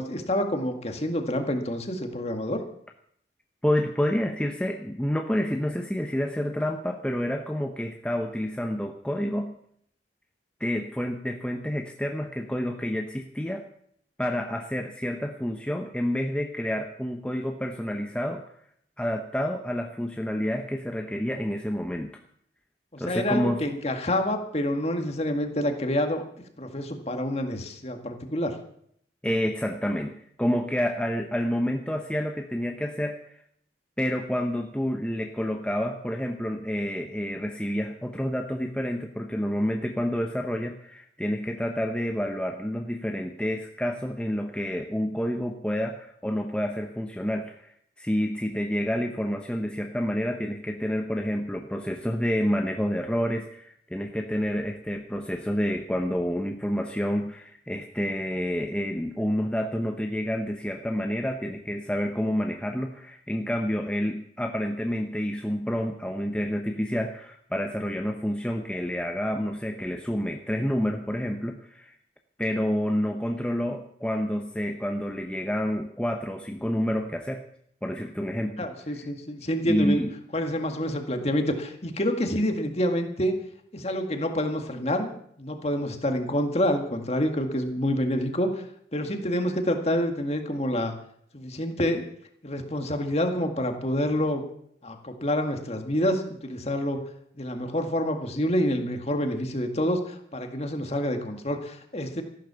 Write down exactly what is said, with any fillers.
estaba como que haciendo trampa entonces el programador. Pod- podría decirse, no puede decir, no sé si decir hacer trampa, pero era como que estaba utilizando código de, fuen- de fuentes externas, que códigos que ya existía, para hacer cierta función en vez de crear un código personalizado adaptado a las funcionalidades que se requería en ese momento. O sea, Entonces, era algo que como encajaba, pero no necesariamente era creado ex profeso para una necesidad particular. eh, exactamente, como que a- al, al momento hacía lo que tenía que hacer, pero cuando tú le colocabas, por ejemplo, eh, eh, recibías otros datos diferentes, porque normalmente cuando desarrollas tienes que tratar de evaluar los diferentes casos en los que un código pueda o no pueda ser funcional. Si, si te llega la información de cierta manera, tienes que tener, por ejemplo, procesos de manejo de errores, tienes que tener este, procesos de cuando una información, este, eh, unos datos no te llegan de cierta manera, tienes que saber cómo manejarlo. En cambio, él aparentemente hizo un prompt a una inteligencia artificial para desarrollar una función que le haga, no sé, que le sume tres números, por ejemplo, pero no controló cuando se, cuando le llegan cuatro o cinco números que hacer, por decirte un ejemplo. Claro, sí, sí, sí, sí entiendo Y bien cuál es el- más o menos el planteamiento. Y creo que sí, definitivamente es algo que no podemos frenar, no podemos estar en contra, al contrario, creo que es muy benéfico, pero sí tenemos que tratar de tener como la suficiente responsabilidad como para poderlo acoplar a nuestras vidas, utilizarlo de la mejor forma posible y en el mejor beneficio de todos para que no se nos salga de control. Este,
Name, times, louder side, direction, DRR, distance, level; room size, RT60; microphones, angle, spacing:
voice 1, 0.0-2.6 22.9-26.2 26.6-28.6 78.6-80.0 80.3-83.4 83.7-85.1 85.4-88.7 88.9-90.9 91.3-92.0 92.4-94.4 94.8-97.0 97.4-102.2, equal, 35° left, 5 dB, 2.0 m, -27 dB
voice 2, 3.6-9.5 10.6-13.6 14.2-18.4 19.0-22.2 23.0-23.6 29.2-33.2 34.0-72.0 72.4-77.4 77.8-78.7 79.0-79.1 79.6-80.1, equal, 5° left, 3 dB, 0.8 m, -29 dB
14.5 x 11.5 x 6.9 m, 0.68 s
head